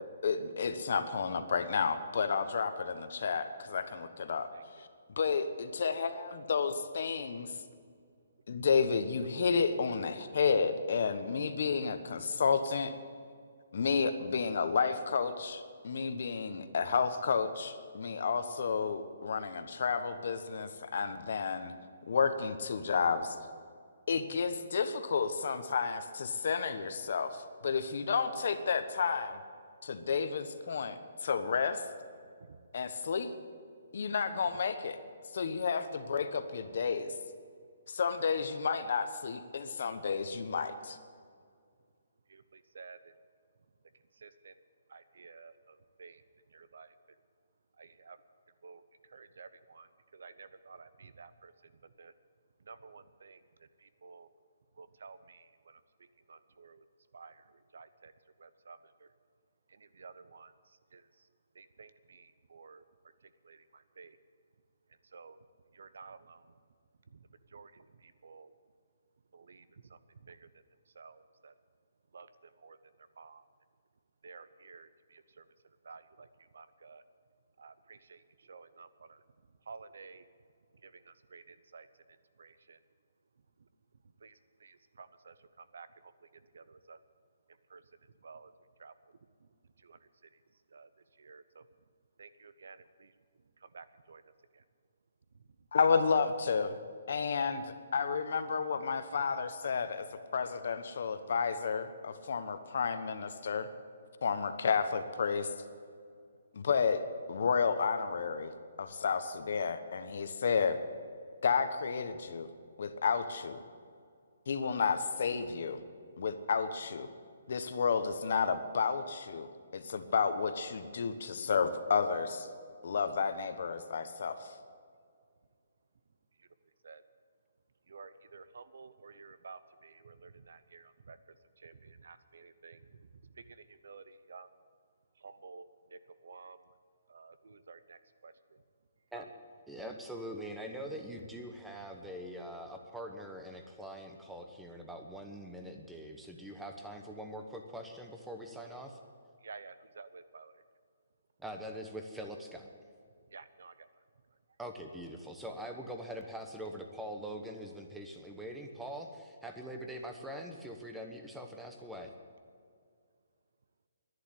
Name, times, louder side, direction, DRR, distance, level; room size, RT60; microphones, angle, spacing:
voice 1, 0.2-4.5 4.8-4.9 5.2-7.5 8.5-12.9 13.7-21.7 22.1-23.4 24.1-29.4 29.8-31.8 32.7-33.3 33.9-35.0 35.3-37.1 37.9-41.0 95.7-96.8 97.1-100.1 100.3-103.7 104.2-105.5 106.5-108.5 108.8-110.8 111.4-112.5 112.8-113.6 114.5-115.8 116.2-117.1 117.5-122.5 122.8-124.5, left 5 dB, 60° left, 10 dB, 1.1 m, -31 dB
voice 2, 42.3-43.0 44.2-44.5 44.9-46.2 46.5-46.9 47.8-48.2 48.6-48.8 49.1-49.9 50.1-51.5 52.0-52.1 52.7-53.4 53.8-54.3 54.8-55.8 56.3-56.8 57.1-57.4 57.7-58.1 58.4-58.8 59.8-60.5 60.9-61.0 61.6-62.8 63.4-64.2 65.1-65.4 65.7-66.4 67.1-67.2 67.5-68.5 69.3-69.6 70.2-70.5 71.0-71.5 72.1-72.3 72.6-72.8 73.2-73.4 74.2-75.2 75.8-76.3 76.5-77.0 77.6-78.2 78.5-79.2 79.7-80.2 80.8-81.9 82.4-82.8 84.2-84.3 84.6-85.3 85.7-85.9 86.5-87.0 87.7-87.8 88.2-88.5 88.8-88.9 89.8-90.0 90.7-90.9 91.2-91.6 92.2-93.1 93.7-94.2 126.8-127.0 127.9-131.2 131.6-132.8 133.7-134.5 135.2-136.6 137.1-138.3 139.1-139.2 149.4-150.5 153.3-153.9, right 4 dB, 75° right, 14 dB, 0.9 m, -52 dB
voice 3, 139.7-149.0 151.4-152.7 154.6-162.1, equal, 5° right, 3 dB, 1.1 m, -43 dB
11.0 x 10.5 x 9.8 m, 2.2 s
hypercardioid pair, 165°, 0 cm